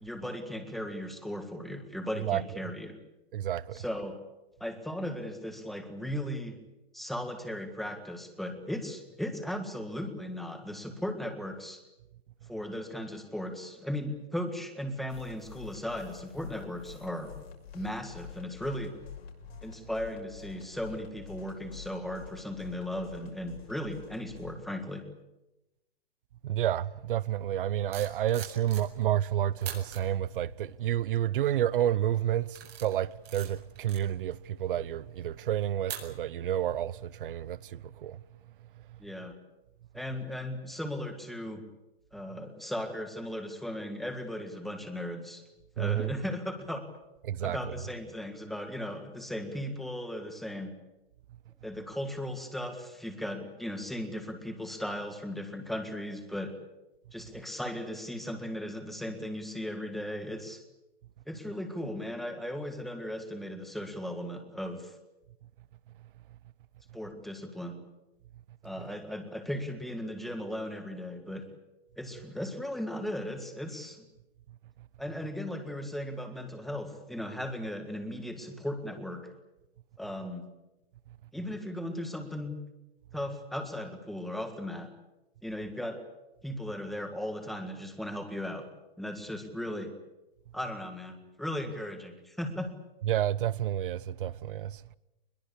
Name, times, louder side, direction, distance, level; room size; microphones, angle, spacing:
voice 1, 0.0-3.0 3.7-4.2 4.6-6.6 6.9-11.8 12.5-17.3 17.7-18.9 19.6-25.0 39.0-39.3 39.9-41.6 42.1-45.4 45.8-46.9 47.4-50.7 51.6-56.5 57.1-60.6 61.3-64.9 66.9-67.8 68.6-71.5 72.0-74.0 75.0-79.3 80.0-80.4 81.3-82.6 83.1-84.9 85.4-86.0 86.4-88.7 89.0-89.9 90.5-92.7, left 1 dB, ahead, 1.8 m, -37 dB
voice 2, 3.3-3.8 26.4-38.2 38.9-39.0 45.8-46.1 47.2-47.7 68.8-69.0 93.0-95.0, right 11 dB, 60° right, 0.9 m, -30 dB
sound 1, 15.1-24.5, left 7 dB, 80° left, 6.5 m, -48 dB
sound 2, 27.7-29.2 29.6-30.0 30.6-31.0 31.5-31.8 32.3-36.6 36.9-37.1, right 8 dB, 90° right, 7.5 m, -44 dB
22.5 x 22.0 x 8.4 m
hypercardioid pair, 170°, 30 cm